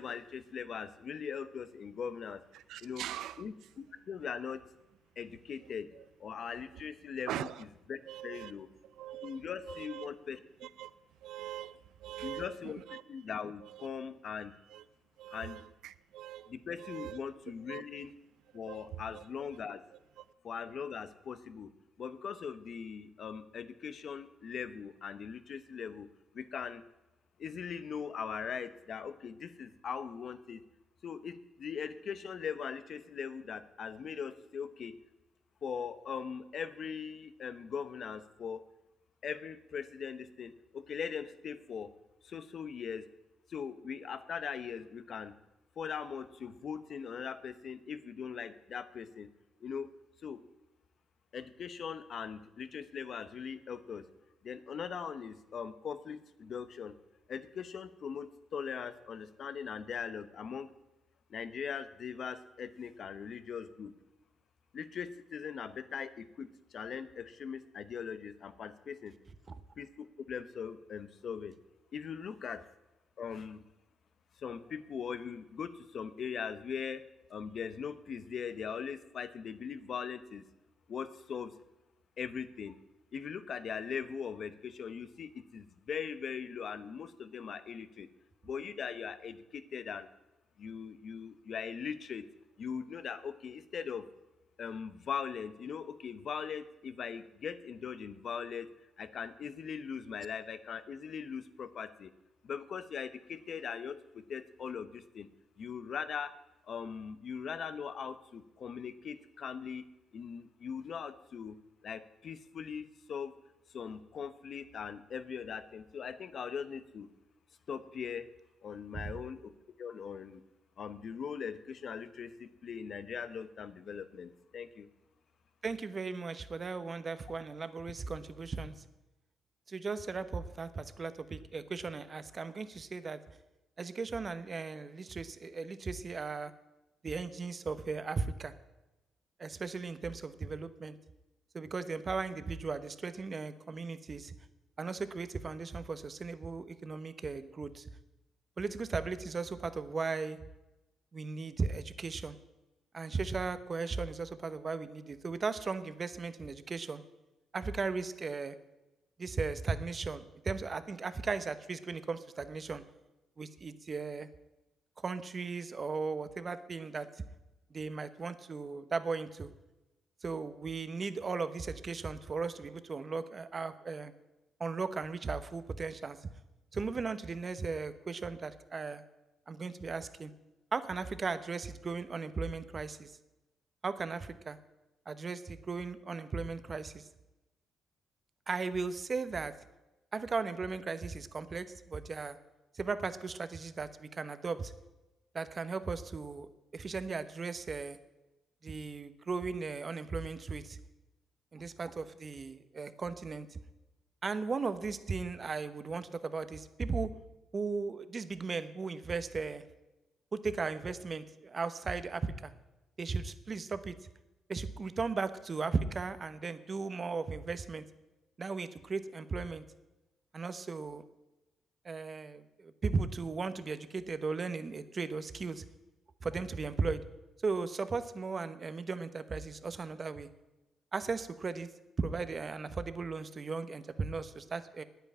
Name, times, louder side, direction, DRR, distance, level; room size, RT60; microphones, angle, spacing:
voice 1, 0.0-2.4 2.8-3.0 3.4-4.6 5.2-5.9 6.2-8.7 9.2-10.4 12.2-14.5 15.3-15.6 16.5-18.1 18.5-19.8 20.4-21.7 22.0-26.1 26.3-26.8 27.4-30.6 31.0-35.0 35.6-38.6 39.2-41.9 42.2-43.0 43.5-45.3 45.8-49.3 49.6-49.9 50.2-50.4 51.3-54.0 54.4-56.9 57.3-60.7 61.3-63.9 64.7-69.1 69.8-71.5 71.9-72.6 73.2-73.6 74.4-77.0 77.3-80.4 80.9-81.5 82.2-82.8 83.1-88.1 88.4-90.1 90.6-92.2 92.6-94.1 94.6-98.7 99.0-102.1 102.4-105.3 105.6-106.3 106.7-109.8 110.1-111.6 111.8-113.3 113.7-117.1 117.7-118.3 118.6-119.5 119.8-120.4 120.8-124.9, left 7 dB, 55° left, 12 dB, 0.9 m, -40 dB
voice 2, 2.5-3.4 5.9-6.0 7.3-7.6 8.1-8.5 8.9-9.4 9.6-10.1 10.6-10.9 11.2-12.5 12.9-13.0 13.6-13.9 14.7-14.8 15.2-16.5 16.8-17.3 17.7-18.0 18.7-18.9 19.1-19.2 20.2-20.3, right 12 dB, 85° right, 17 dB, 0.5 m, -43 dB
voice 3, 125.6-128.8 129.7-133.2 133.8-136.5 137.0-138.5 139.4-141.0 141.5-144.3 144.8-147.9 148.6-150.4 151.1-152.4 152.9-157.0 157.5-158.6 159.2-162.8 163.4-164.3 165.0-167.2 167.7-169.5 170.2-174.1 174.6-176.3 176.7-179.0 179.5-180.3 180.7-183.2 183.8-184.6 185.1-187.1 188.5-189.5 190.1-192.4 192.7-194.7 195.3-198.0 198.6-200.8 201.5-203.6 204.2-207.1 207.5-209.6 210.3-212.5 213.0-214.0 214.5-217.8 218.4-219.6 220.3-221.0 221.8-225.6 226.2-227.0 227.4-230.3 230.9-231.7 232.0-234.8, right 4 dB, 35° right, 12 dB, 1.0 m, -37 dB
9.9 x 9.2 x 8.6 m, 1.0 s
cardioid pair, 90°, 0 cm